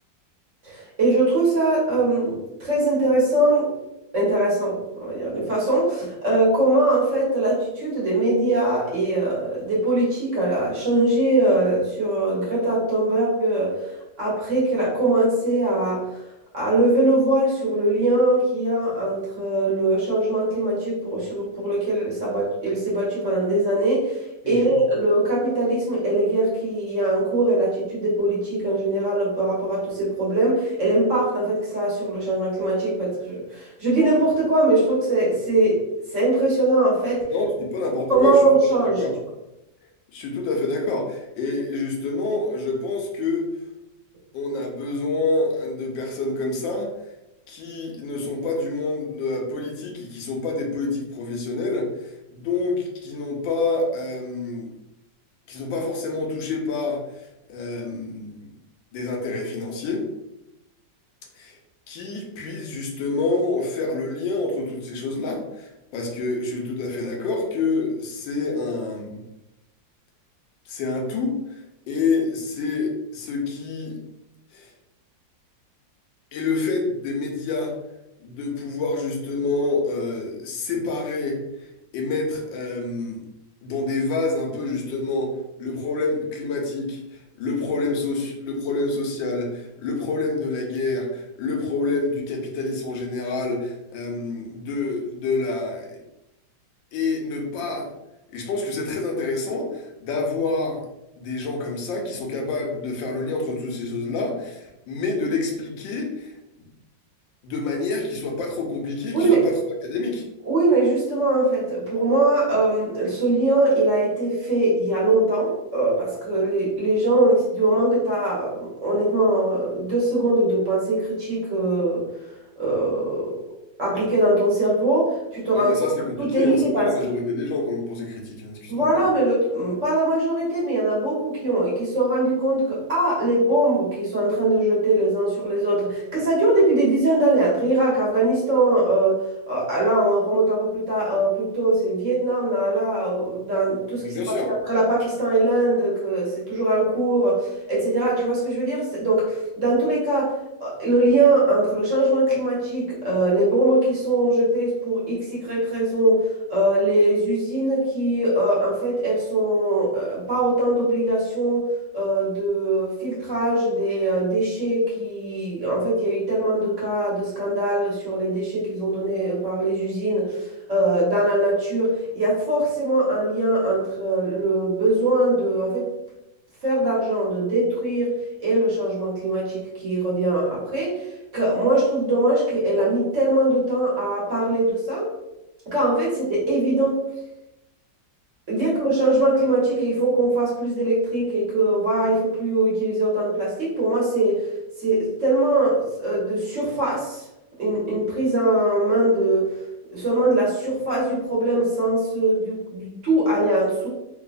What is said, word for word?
Et je trouve ça, hem, très intéressant intéressant, on va dire de façon, heu, comment en fait l'attitude des médias et heu, des politiques elle a changé, heu, sur Greta Thunberg, heu, après qu'elle a commencé à à lever le voile sur le lien qu'il y a entre le changement climatique pour sur pour lequel elle s'est bat elle s'est battue pendant des années et Mmh. le capitalisme et les guerres qu'il y a en cours et l'attitude des politiques en général par rapport à tous ces problèmes et l'impact en fait que ça a sur le changement climatique. En fait, je je dis n'importe quoi, mais je trouve que c'est c'est c'est impressionnant en fait, Non, tu dis pas n'importe quoi, comment je suis on tout à fait change. d'accord. Je suis tout à fait d'accord. Et justement, je pense que on a besoin de personnes comme ça qui ne sont pas du monde de la politique et qui ne sont pas des politiques professionnels, donc qui n'ont pas, euh, qui sont pas forcément touchés par euh, des intérêts financiers, qui puissent justement faire le lien entre toutes ces choses-là. Parce que je suis tout à fait d'accord que c'est un, c'est un tout et c'est ce qui et le fait des médias de pouvoir justement euh, séparer et mettre euh, dans des vases un peu justement le problème climatique, le problème, soci- le problème social, le problème de la guerre, le problème du capitalisme en général, euh, de, de la... et ne pas... Et je pense que c'est très intéressant d'avoir des gens comme ça qui sont capables de faire le lien entre toutes ces choses-là, mais de l'expliquer de manière qui soit pas trop compliquée, qui Oui, soit mais pas trop académique. oui, mais justement, en fait, pour moi, euh, ce lien, il a été fait il y a longtemps, euh, parce que les, les gens, du moment que tu as, honnêtement, euh, deux secondes de pensée critique euh, euh, appliquée dans ton cerveau, tu te Ouais, rends mais ça compte c'est que tout est compliqué, hein. lié C'est pas la parce que majorité des gens qui ont posé critique, hein, excuse-moi. voilà, mais le- pas la majorité, mais il y en a beaucoup qui ont et qui se sont rendus compte que, ah, les bombes qu'ils sont en train de jeter les uns sur les autres, que ça dure depuis des dizaines d'années, entre Irak, Afghanistan, euh, euh, là on remonte un peu plus tard, euh, plus tôt, c'est Vietnam, là, là, euh, dans tout ce qui s'est Bien passé sûr. entre la Pakistan et l'Inde, que c'est toujours en cours, euh, et cetera. Tu vois ce que je veux dire? C'est- Donc, dans tous les cas, euh, le lien entre le changement climatique, euh, les bombes qui sont jetées pour X, Y raison, euh, les usines qui, euh, en fait, elles sont euh, pas autant d'obligations euh, de filtrage des euh, déchets qui, en fait, il y a eu tellement de cas de scandales sur les déchets qu'ils ont donnés par les usines euh, dans la nature. Il y a forcément un lien entre le besoin de, en fait, faire d'argent, de détruire et le changement climatique qui revient après, que moi je trouve dommage qu'elle a mis tellement de temps à parler de ça, qu'en fait c'était évident. Dire que le changement climatique, il faut qu'on fasse plus d'électrique et que voilà, il ne faut plus utiliser autant de plastique, pour moi, c'est, c'est tellement euh, de surface, une, une prise en main de, seulement de la surface du problème sans se- du, du tout aller en dessous.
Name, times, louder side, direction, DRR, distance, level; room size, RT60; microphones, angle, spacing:
voice 1, 0.6-3.7 4.1-13.9 14.2-16.2 16.5-35.8 36.1-37.2 38.1-39.0 109.1-109.4 110.4-122.0 122.6-123.3 123.8-125.9 126.2-126.9 128.7-139.2 139.5-150.3 150.6-156.2 156.5-161.7 161.9-175.9 176.6-178.1 178.4-181.0 181.3-185.1 185.6-187.0 188.5-194.4 194.8-197.2 197.6-199.5 199.9-203.9, right 2 dB, 45° right, -6 dB, 1.2 m, -21 dB
voice 2, 37.3-38.4 39.0-39.1 40.1-43.5 44.3-46.9 47.5-54.7 55.5-57.2 57.5-58.5 58.9-60.0 61.4-61.6 61.9-69.2 70.7-74.0 74.5-74.7 76.3-77.7 78.2-83.2 83.6-96.0 96.9-97.9 98.3-100.8 101.2-106.3 107.4-109.5 109.8-110.2 125.5-128.9 144.0-144.5, left 3 dB, 85° left, 1 dB, 1.4 m, -27 dB
3.7 x 2.7 x 2.5 m, 0.91 s
omnidirectional pair, 2.0 m